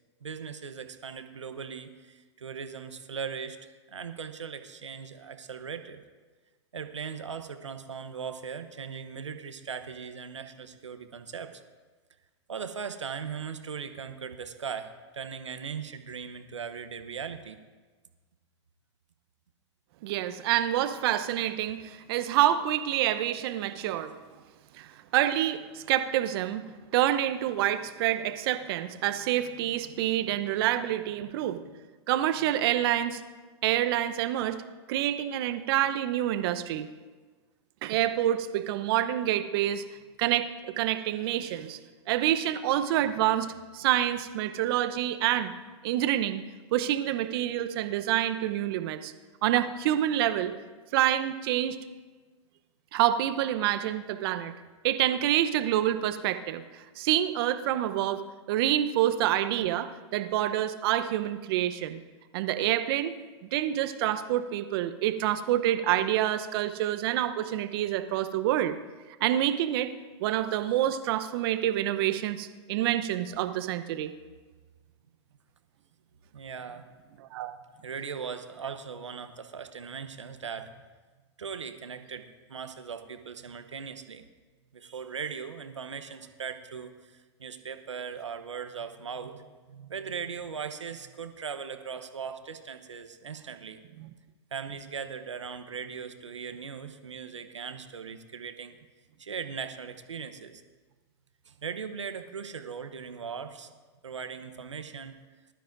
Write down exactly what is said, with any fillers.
Businesses expanded globally, tourism flourished, and cultural exchange accelerated. Airplanes also transformed warfare, changing military strategies and national security concepts. For the first time, human story conquered the sky, turning an ancient dream into everyday reality. Yes, and what's fascinating is how quickly aviation matured. Early skepticism turned into widespread acceptance as safety, speed, and reliability improved. Commercial airlines, airlines emerged, creating an entirely new industry. Airports become modern gateways connect, connecting nations. Aviation also advanced science, meteorology, and engineering, pushing the materials and design to new limits. On a human level, flying changed how people imagined the planet. It encouraged a global perspective. Seeing Earth from above reinforced the idea that borders are human creation. And the airplane didn't just transport people, it transported ideas, cultures, and opportunities across the world, and making it one of the most transformative innovations, inventions of the century. Yeah, radio was also one of the first inventions that truly connected masses of people simultaneously. Before radio, information spread through newspaper or words of mouth. With radio, voices could travel across vast distances instantly. Families gathered around radios to hear news, music, and stories, creating shared national experiences. Radio played a crucial role during wars, providing information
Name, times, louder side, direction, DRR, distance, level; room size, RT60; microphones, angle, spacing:
voice 1, 0.2-6.0 6.7-11.6 12.5-17.6 76.3-76.8 77.8-80.7 81.4-84.2 84.7-93.8 94.5-98.8 99.2-100.6 101.5-103.7 104.0-105.1, right 6 dB, 85° right, 9 dB, 0.9 m, -39 dB
voice 2, 20.0-24.2 24.8-24.9 25.1-26.6 26.9-31.6 32.1-33.2 33.6-34.6 34.9-36.9 37.8-39.8 40.2-40.5 40.8-41.8 42.1-43.5 43.7-45.5 45.8-46.4 46.7-49.1 49.4-50.5 50.9-51.8 52.9-54.5 54.8-56.6 57.0-62.0 62.3-63.1 63.5-68.8 69.2-69.9 70.2-74.1 77.3-77.5, right 12 dB, 55° right, 10 dB, 0.8 m, -27 dB
20.5 x 12.5 x 2.6 m, 1.4 s
hypercardioid pair, 105°, 15 cm